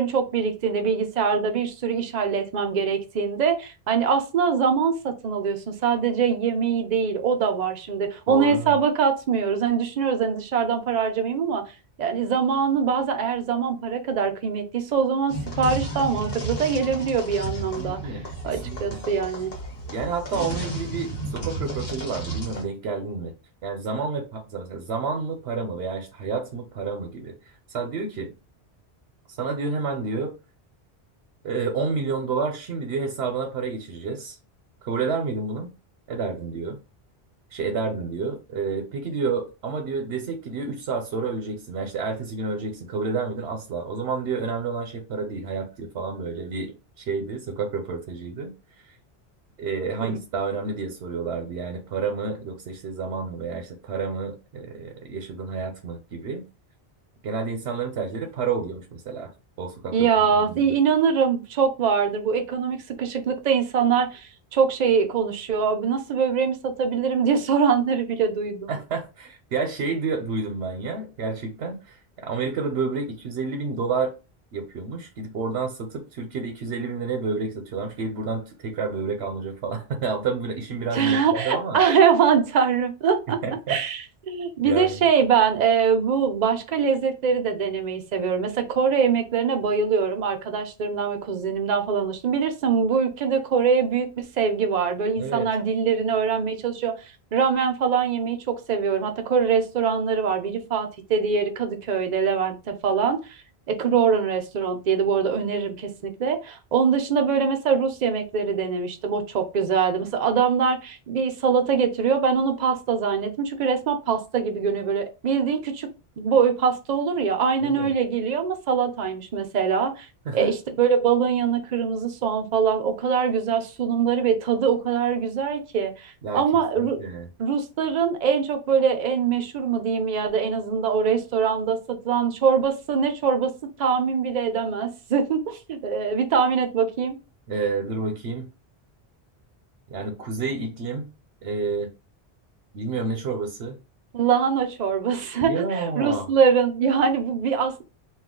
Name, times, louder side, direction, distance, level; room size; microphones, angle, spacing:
voice 1, 0.0-11.6 12.0-18.1 18.4-19.5 20.4-20.5 59.9-68.7 80.9-83.4 83.7-97.0 97.3-103.4 103.7-115.9 116.2-120.1 120.3-127.0 127.4-133.5 133.8-137.2 144.1-147.8, right 6 dB, 50° right, 0.5 m, -23 dB
voice 2, 8.3-8.8 17.8-19.1 19.9-23.3 23.6-27.3 27.7-28.3 29.4-30.3 31.4-34.4 34.8-35.7 36.1-36.8 37.5-48.5 49.6-56.4 57.2-59.3 59.6-60.7 68.7-74.1 74.5-81.8 83.4-83.8 84.6-85.0 95.2-95.5 117.6-117.9 120.3-120.5 126.2-126.4 126.8-127.3 137.5-138.5 139.9-141.1 141.4-141.9 142.7-143.8 145.4-146.3, right 4 dB, 90° right, 0.9 m, -29 dB
sound 1, 15.3-22.6, right 2 dB, 65° left, 1.1 m, -33 dB
2.3 x 2.3 x 3.6 m
omnidirectional pair, 1.1 m